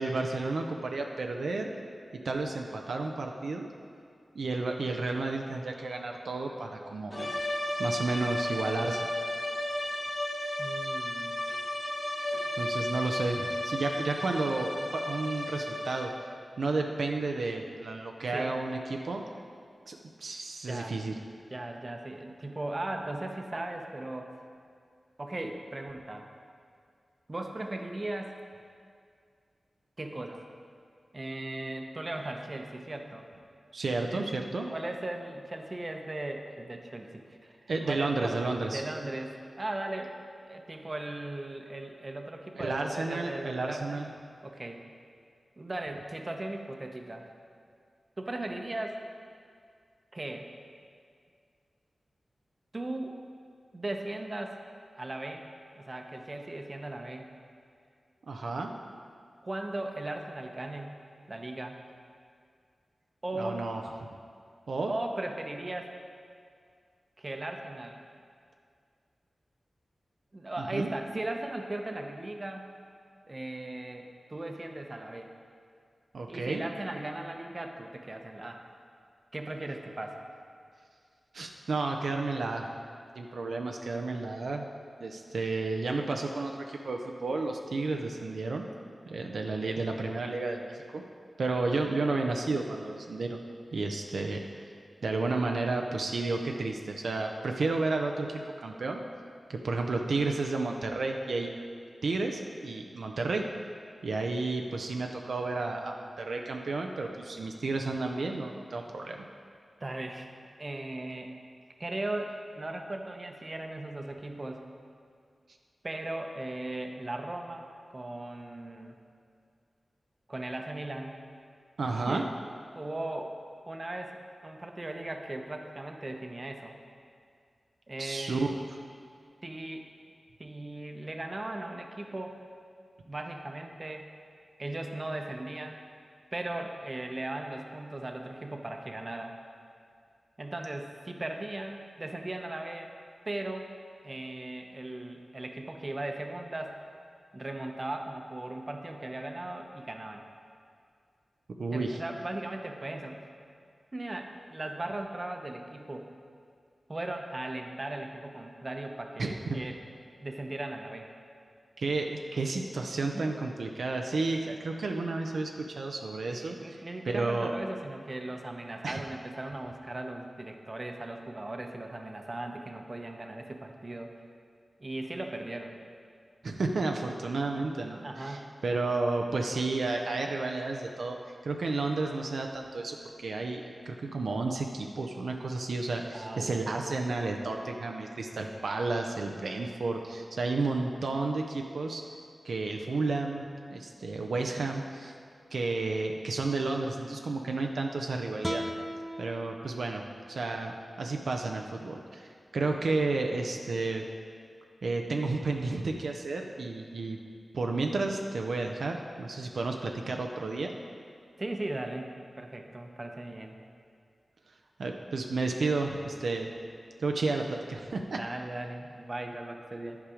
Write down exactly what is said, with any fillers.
el Barcelona ocuparía perder y tal vez empatar un partido y el, y el Real Madrid tendría que ganar todo para como más o menos igualarse. Entonces no lo sé. Si ya, ya cuando un resultado no depende de lo que sí. haga un equipo, es ya, difícil. Ya, ya, sí. Tipo, ah, no sé si sabes, pero... Ok, pregunta. ¿Vos preferirías qué cosa? Eh, tú le vas al Chelsea, ¿cierto? Cierto, cierto. ¿Cuál es el Chelsea? Es de, de Chelsea. Eh, de Londres, de Londres. De Londres. Ah, dale. Tipo el, el, el otro equipo. El Arsenal, el, el Arsenal. Ok. Dale, situación hipotética. ¿Tú preferirías que tú desciendas a la B? O sea, que el Chelsea descienda a la B. Ajá. Cuando el Arsenal gane la liga. O, no, no. ¿O? ¿O preferirías que el Arsenal... No, ahí uh-huh. está. Si el Arsenal pierde la liga, eh, tú desciendes a la B. Okay. Y si el Arsenal gana la liga, tú te quedas en la A. ¿Qué prefieres que pase? No, quedarme en la A. Sin problemas, quedarme en la A. Este, ya me pasó con otro equipo de fútbol. Los Tigres descendieron eh, de, la, de la Primera Liga de México. Pero yo, yo no había nacido cuando descendieron. Y este, de alguna manera, pues sí, digo, qué triste. O sea, prefiero ver al otro equipo campeón. Que por ejemplo Tigres es de Monterrey y hay Tigres y Monterrey y ahí pues sí me ha tocado ver a, a Monterrey campeón, pero pues si mis Tigres andan bien no, no tengo problema. Tal vez eh, creo, no recuerdo bien si eran esos dos equipos, pero eh, la Roma con con el A C Milan. Ajá. Hubo una vez un partido de liga que prácticamente definía eso. Eh, Si, si le ganaban a un equipo, básicamente ellos no descendían, pero eh, le daban los puntos al otro equipo para que ganara. Entonces, si perdían, descendían a la B, pero eh, el, el equipo que iba de segundas remontaba como por un partido que había ganado y ganaban. Entonces, o sea, básicamente fue eso. Mira, las barras bravas del equipo fueron a alentar al equipo contrario para que, que descendieran a la B. ¿Qué, qué situación tan complicada. Sí, creo que alguna vez había escuchado sobre eso. Ni siquiera pero... eso, sino que los amenazaron, empezaron a buscar a los directores, a los jugadores y los amenazaban de que no podían ganar ese partido. Y sí lo perdieron. Afortunadamente, ¿no? Ajá. Pero pues sí, hay, hay rivalidades de todo. Creo que en Londres no se da tanto eso porque hay, creo que como once equipos, una cosa así, o sea, wow. Es el Arsenal, el Tottenham, el Crystal Palace, el Brentford, o sea, hay un montón de equipos que el Fulham, este, West Ham, que, que son de Londres, entonces como que no hay tanto esa rivalidad, pero pues bueno, o sea, así pasa en el fútbol. Creo que este, eh, tengo un pendiente que hacer y, y por mientras te voy a dejar, no sé si podemos platicar otro día. Sí, sí, dale, perfecto, parece bien. Ver, pues me despido, este, estuvo chida la plática. Dale, dale, bye, bye, que estés bien.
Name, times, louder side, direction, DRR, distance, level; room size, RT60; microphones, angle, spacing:
voice 1, 0.0-1.7 2.1-3.7 4.3-7.3 7.8-9.1 12.6-16.1 16.6-19.2 19.9-21.1 33.7-34.7 37.7-38.8 42.6-44.1 58.3-58.7 63.4-64.1 64.7-64.9 70.6-70.9 76.1-76.6 81.3-82.7 83.1-84.7 85.0-88.7 89.1-91.0 91.4-93.4 93.7-94.4 95.0-99.0 99.5-101.5 102.0-103.5 104.0-109.3 121.8-122.2 128.0-128.6 151.6-152.0 159.2-159.3 161.8-167.5 168.8-169.0 176.4-192.0 192.4-195.1 195.5-198.6 199.2-200.0 200.3-204.1 204.8-207.2 207.5-210.7 214.8-216.5 217.0-218.2, right 3 dB, 85° right, 2 dB, 0.5 m, -32 dB
sound 1, 7.1-16.3, left 1 dB, 30° left, 1.3 m, -33 dB
voice 2, 10.6-11.3 18.3-18.5 20.7-20.9 21.5-24.3 25.2-26.3 27.3-28.3 30.0-30.4 31.1-33.3 34.1-34.3 34.7-38.4 38.7-40.1 40.4-44.1 44.4-44.8 45.6-47.3 48.2-49.0 50.1-50.5 52.7-53.1 53.7-54.6 54.9-55.4 55.7-57.3 59.4-60.9 61.3-61.8 63.2-63.6 64.9-65.9 67.2-68.0 70.3-72.7 73.3-75.3 76.3-78.6 79.3-80.2 109.8-111.4 111.8-114.6 115.8-119.0 120.3-121.2 122.0-122.2 122.7-123.3 123.7-126.7 127.9-128.5 129.4-129.9 130.4-132.4 133.0-134.1 134.6-135.9 136.3-139.4 140.4-142.9 143.2-143.7 144.0-146.8 147.3-150.2 151.7-153.2 153.9-156.1 156.9-159.8 160.2-161.1 163.1-163.3 166.3-174.1 174.8-175.8 178.0-178.5 186.1-186.6 211.4-212.1 212.4-213.6 218.2-220.0, right 2 dB, 40° right, 4 dB, 0.8 m, -38 dB
sound 2, 198.4-201.6, equal, 5° right, 0.5 m, -39 dB
10.5 x 4.9 x 4.9 m, 2.2 s
cardioid pair, 60°, 0 cm